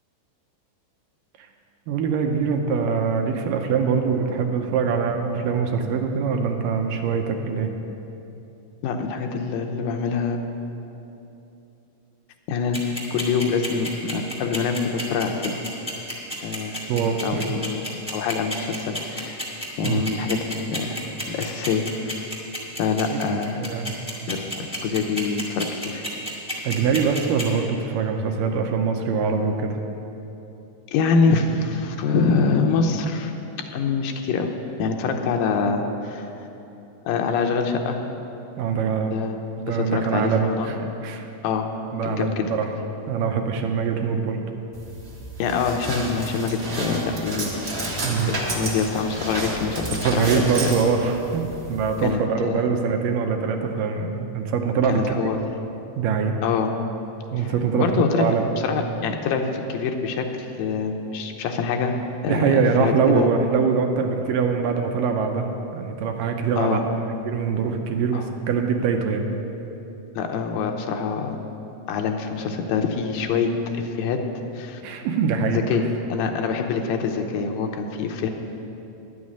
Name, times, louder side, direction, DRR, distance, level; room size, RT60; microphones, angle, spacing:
voice 1, 1.9-7.7 16.9-17.5 19.8-20.0 23.1-23.2 23.6-23.9 26.6-29.8 38.6-39.2 39.7-41.3 41.9-42.7 43.1-44.4 48.0-48.3 50.0-55.2 56.0-56.4 57.3-58.5 62.3-66.8 67.3-69.3 74.8-75.6, right 6 dB, 80° right, 4 dB, 2.2 m, -23 dB
voice 2, 8.8-10.4 12.5-15.6 16.4-16.8 17.2-17.8 18.1-19.4 19.8-21.0 21.3-22.2 22.8-23.6 24.3-26.0 30.9-33.3 33.7-34.5 34.8-36.3 37.1-38.0 39.1-39.4 39.7-40.7 41.4-41.7 42.0-42.5 45.4-47.7 48.3-50.3 50.6-50.8 52.0-52.6 54.9-55.4 56.4-56.7 57.4-58.3 58.6-60.3 60.6-61.9 62.2-63.3 66.6-66.8 68.1-68.3 70.2-71.4 71.9-74.2 74.6-74.8 75.5-75.8 76.1-78.3, left 5 dB, 85° left, 4 dB, 2.5 m, -25 dB
sound 1, 12.7-27.4, left 1 dB, 5° right, 0.7 m, -30 dB
Opening Backpack, 44.7-52.1, right 1 dB, 50° right, 1.0 m, -30 dB
11.0 x 6.3 x 8.5 m, 2.9 s
omnidirectional pair, 4.1 m